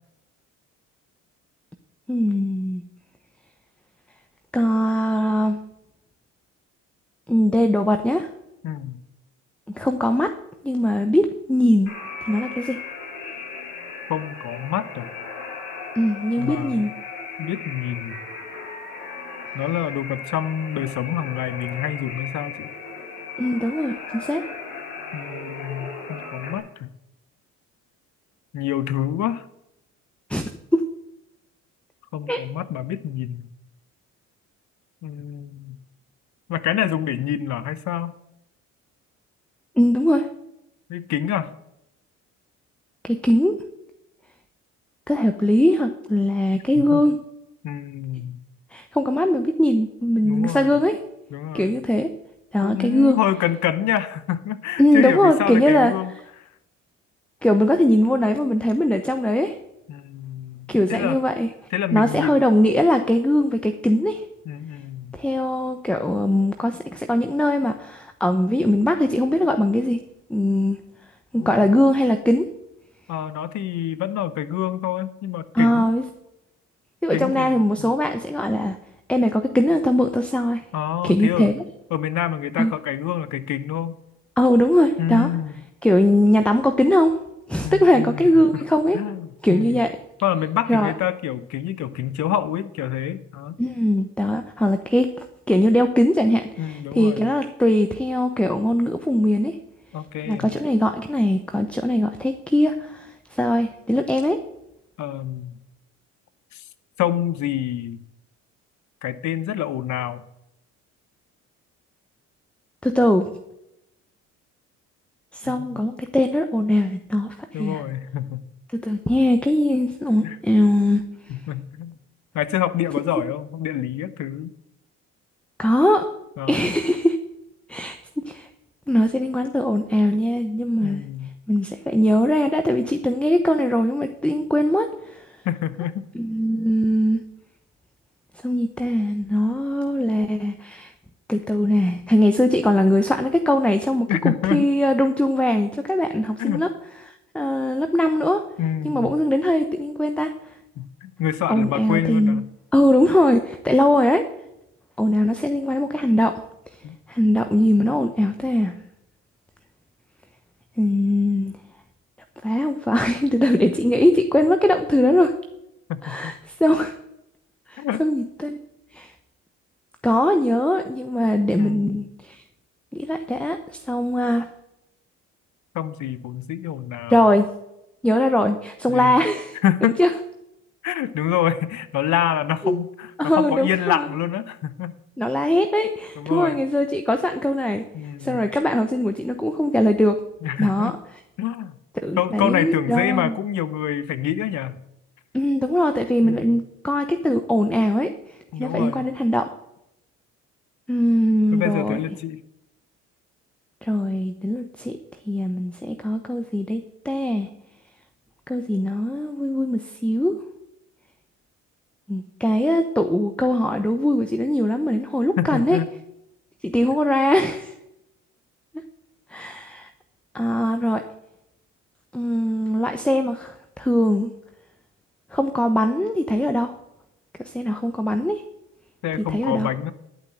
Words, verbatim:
Hmm. Có đây đồ vật nhá, Ừ. không có mắt nhưng mà biết nhìn thì nó là cái gì? Không có mắt à? Ừ, nhưng biết Mà nhìn. biết nhìn. Nó là đồ vật trong đời sống hàng ngày mình hay dùng hay sao chị? Ừ, đúng rồi, chính xác. Ừ. Không có mắt à? Nhiều thứ quá. Không có mắt mà biết nhìn. Ừ. Là cái này dùng để nhìn là hay sao? Ừ, đúng rồi. Cái kính à? Cái kính có thể hợp lý, hoặc là cái gương. Ừ. Không có mắt mà biết nhìn, Đúng mình soi rồi, gương ấy, đúng rồi. kiểu như thế. Đó, cái Cũng gương. hơi cấn cấn nha. Ừ, Chưa đúng hiểu vì rồi, sao kiểu lại như cái là gương. kiểu mình có thể nhìn vô đấy và mình thấy mình ở trong đấy ấy. Ừ. Kiểu Thế dạng như là vậy. thế là Nó mình sẽ hơi nhìn. đồng nghĩa là cái gương với cái kính ấy. Ừ. Ừ. Theo kiểu ừm, có sẽ, sẽ có những nơi mà ừm, ví dụ miền Bắc thì chị không biết gọi bằng cái gì. Ừm, gọi là gương hay là kính. Ờ, nó thì vẫn là cái gương thôi nhưng mà kính. Ờ, ví dụ ở Kính trong Nam thì thì một số bạn sẽ gọi là em này có cái kính là tao mượn tao soi, ờ kiểu thế như ở thế. ở miền Nam là người ta Ừ. có cái gương là cái kính đúng không? Ờ đúng rồi Ừ. đó, kiểu nhà tắm có kính không, Ừ. tức là có cái gương hay không ấy, Ừ. kiểu như vậy. Còn ở miền Bắc thì Rồi. người ta kiểu kính như kiểu kính chiếu hậu ấy kiểu thế đó. Ừm, đó hoặc là cái kiểu như đeo kính chẳng hạn, Ừ, đúng thì rồi. cái đó là tùy theo kiểu ngôn ngữ vùng miền ấy, Ok. là có chỗ này gọi cái này, có chỗ này gọi thế kia. Rồi đến lượt em ấy. Ờ, sông gì cái tên rất là ồn ào? Từ từ, xong có một cái tên rất ồn ào thì nó Đúng phải à, rồi. từ từ nha, cái gì ồn ào. Ngày xưa học địa có giỏi không, học địa lý các thứ? Có, Đó. nó sẽ liên quan từ ồn ào nha, nhưng Ừ. mà mình sẽ phải nhớ ra đã, tại vì chị từng nghe cái câu này rồi nhưng mà tự nhiên quên mất. Ừm, xong gì ta, nó là, từ từ nè, thằng ngày xưa chị còn là người soạn cái câu này trong một cái cuộc thi ờ, rung chuông vàng cho các bạn học sinh lớp ờ, lớp năm nữa, Ừ. nhưng mà bỗng dưng đến hơi tự nhiên quên ta. Người soạn là Ồn bà ào quên luôn thì, à? ừ đúng rồi, tại lâu rồi đấy. Ồn ào nó sẽ liên quan đến một cái hành động. Hành động gì mà nó ồn ào thế à? Ừm, phá không phải. Từ từ để chị nghĩ, chị quên mất cái động từ đó rồi. Xong, xong gì tên, có nhớ nhưng mà để Ừ. mình nghĩ lại đã. Xong à, Không gì vốn dĩ ồn ào. rồi, nhớ ra rồi, sông La. Gì? Đúng chưa? Đúng rồi. Nó la là nó không nó không Ừ có đúng yên rồi, lặng luôn á. nó la hét đấy. Đúng Đúng rồi, rồi. ngày xưa chị có soạn câu này, Ừ. xong rồi các bạn học sinh của chị nó cũng không trả lời được đó. Tự câu câu này lấy tưởng dễ mà do. cũng nhiều người phải nghĩ đó nhỉ. Ừ, đúng rồi, tại vì Ừ. mình phải coi cái từ ồn ào ấy thì nó Đúng phải liên rồi. quan đến hành động. Thôi Ừm, bây giờ tới lượt rồi. chị. Rồi đến lượt chị thì à, mình sẽ có câu gì đây ta? Câu gì nó vui vui một xíu. Cái à, tủ câu hỏi đố vui của chị nó nhiều lắm mà đến hồi lúc cần ấy chị tìm không có ra. À, rồi. Ừm, loại xe mà thường không có bánh thì thấy ở đâu? Kiểu xe nào không có bánh ấy Xe thì không thấy ở có đâu? bánh á?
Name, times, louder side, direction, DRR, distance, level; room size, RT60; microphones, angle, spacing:
voice 1, 2.1-2.8 4.5-5.6 7.3-8.3 9.8-10.3 10.6-11.9 12.3-12.8 16.0-16.9 23.4-24.4 30.3-30.9 32.3-32.4 39.8-40.3 43.0-43.6 45.1-47.2 48.7-51.0 51.5-52.1 52.5-53.2 54.8-55.9 57.4-59.6 60.7-61.5 61.9-64.2 65.1-70.0 70.3-70.8 71.3-72.5 75.5-76.0 77.0-78.8 79.1-80.6 81.0-81.6 82.6-82.7 84.4-85.3 85.8-87.1 87.5-89.0 89.4-89.9 90.7-90.9 93.6-99.6 100.3-104.4 112.8-113.4 115.3-117.8 118.7-121.0 121.3-121.4 125.6-126.1 126.5-127.2 127.7-128.0 128.3-128.5 128.9-131.0 131.5-135.3 136.1-137.2 138.4-140.9 141.3-146.7 147.1-148.4 148.8-150.3 151.5-152.4 152.7-154.2 155.0-156.4 157.1-158.7 160.8-161.5 162.4-165.3 166.0-166.9 167.7-168.6 168.9-169.1 170.0-172.4 172.9-174.5 177.1-177.5 178.0-180.1 182.6-182.8 183.2-184.1 185.2-187.8 188.2-190.2 190.6-191.0 192.0-193.4 195.3-198.1 198.6-199.4 200.9-202.0 203.8-205.0 205.3-207.5 208.5-210.4 212.1-215.8 216.6-217.7 219.3-219.9 220.3-221.0 222.1-224.3 225.3-226.7 227.4-228.4 229.3-229.7, left 1 dB, 5° left, 7 dB, 1.0 m, -20 dB
voice 2, 8.6-9.0 14.1-15.1 16.4-16.8 17.4-18.2 19.5-22.7 25.1-26.9 28.5-29.4 32.1-33.4 35.0-35.8 36.5-38.1 40.9-41.5 46.8-47.0 47.6-48.4 50.2-50.7 51.3-51.7 52.6-56.1 59.9-61.2 61.7-62.4 64.5-65.2 71.3-71.6 73.1-75.9 77.1-77.9 80.7-81.5 81.9-83.9 85.0-85.5 87.6-88.4 88.9-89.8 90.2-93.6 96.6-97.3 99.9-100.5 105.0-105.5 106.5-106.6 107.0-108.0 109.0-110.2 115.4-115.7 117.5-118.4 120.2-120.4 121.3-122.0 122.3-124.5 126.4-126.7 130.8-131.3 135.4-136.0 144.1-144.7 146.4-146.6 148.6-149.2 150.8-152.5 156.8-157.0 157.8-157.9 165.9-166.3 167.8-168.0 171.6-172.0 175.7-177.2 178.9-179.1 179.6-180.1 180.8-183.1 183.4-184.9 186.2-186.6 187.9-188.4 190.4-190.9 191.4-191.8 192.2-194.8 196.2-196.4 198.5-199.1 201.5-202.4 215.4-215.9 229.0-229.9, left 11 dB, 65° left, 16 dB, 0.9 m, -26 dB
sound 1, 11.9-26.6, left 5 dB, 80° left, 3.7 m, -36 dB
11.5 x 5.8 x 7.9 m, 0.83 s
supercardioid pair, 75°, 31 cm